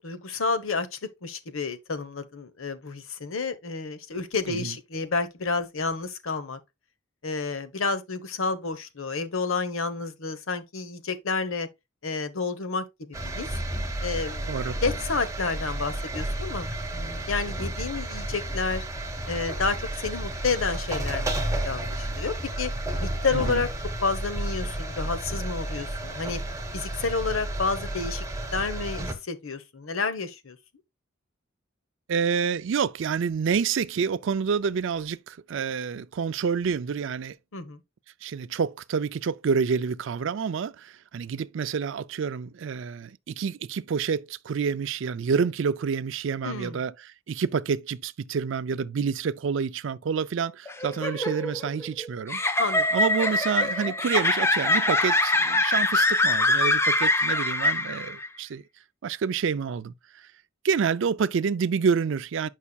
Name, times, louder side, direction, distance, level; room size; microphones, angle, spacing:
voice 1, 0.0-6.6 7.2-11.7 12.0-13.5 14.0-14.5 14.8-18.8 19.3-21.4 21.6-22.7 23.0-23.7 24.0-26.4 26.7-28.2 28.5-30.6 37.5-37.8 46.4-46.8 52.6-52.9, left 4 dB, 90° left, 1.0 m, -30 dB
sound 1, 13.1-29.1, right 1 dB, 15° right, 1.0 m, -32 dB
voice 2, 14.4-14.8 23.3-23.6 32.1-37.4 38.2-52.4 52.9-58.6 59.0-60.3 60.6-62.5, right 6 dB, 65° right, 0.4 m, -28 dB
sound 2, 50.7-58.3, left 2 dB, 15° left, 0.5 m, -24 dB
8.2 x 5.6 x 2.3 m
head